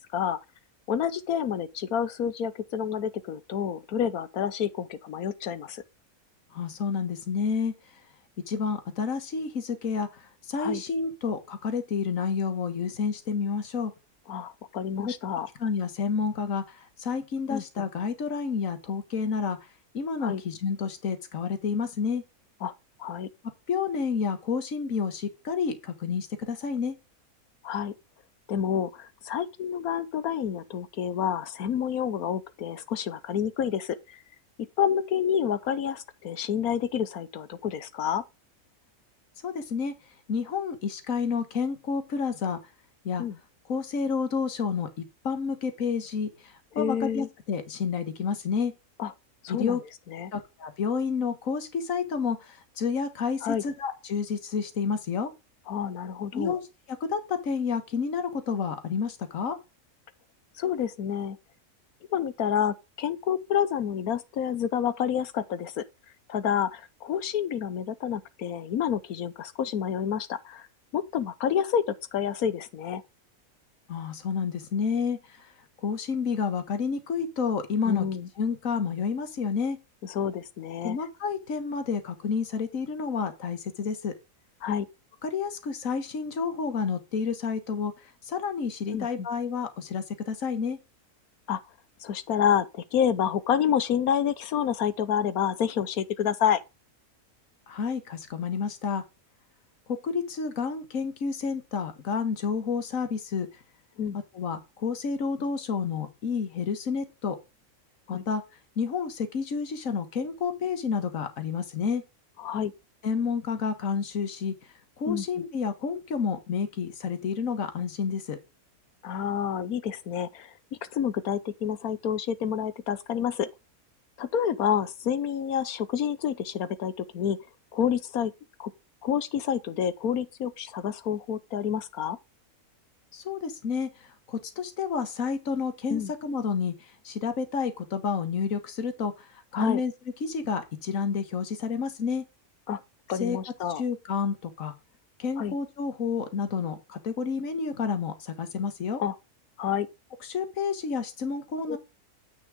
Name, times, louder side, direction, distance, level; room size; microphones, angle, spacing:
voice 1, 0.9-5.8 10.6-10.8 14.3-15.5 17.5-17.9 20.2-20.4 22.6-22.7 23.0-23.3 27.6-27.9 28.5-34.2 34.8-38.2 43.2-43.4 46.8-47.3 49.0-49.1 49.4-49.8 50.1-50.3 53.4-53.6 55.7-56.6 60.6-61.4 62.1-65.8 66.3-70.7 70.9-73.0 77.8-78.3 80.0-81.0 84.6-84.9 88.9-89.3 91.5-91.6 92.0-96.6 104.0-104.2 108.1-108.2 112.4-112.7 115.1-115.2 119.0-120.5 120.9-123.5 124.2-127.4 127.7-128.3 128.6-128.7 129.0-132.2 135.9-136.1 139.5-139.8 142.7-142.8 143.1-143.8 145.4-145.5 149.0-149.1 149.6-149.9 151.7-151.8, left 8 dB, 80° left, 1.4 m, -28 dB
voice 2, 6.5-7.7 8.5-13.9 15.0-15.1 15.6-19.6 19.9-22.2 23.7-27.0 39.4-39.9 40.3-42.6 43.0-43.2 43.7-48.7 49.5-49.8 50.3-55.3 56.3-56.6 57.0-59.6 73.9-75.5 75.8-78.1 78.4-79.8 80.8-84.1 85.2-90.8 97.7-99.0 99.9-103.5 104.1-107.4 108.1-108.4 108.8-112.0 113.0-114.5 115.0-118.4 133.1-139.9 140.2-142.3 143.2-143.4 143.8-144.7 145.2-149.0 150.2-151.8, left 5 dB, 65° left, 1.8 m, -30 dB
9.4 x 5.5 x 3.6 m
omnidirectional pair, 1.6 m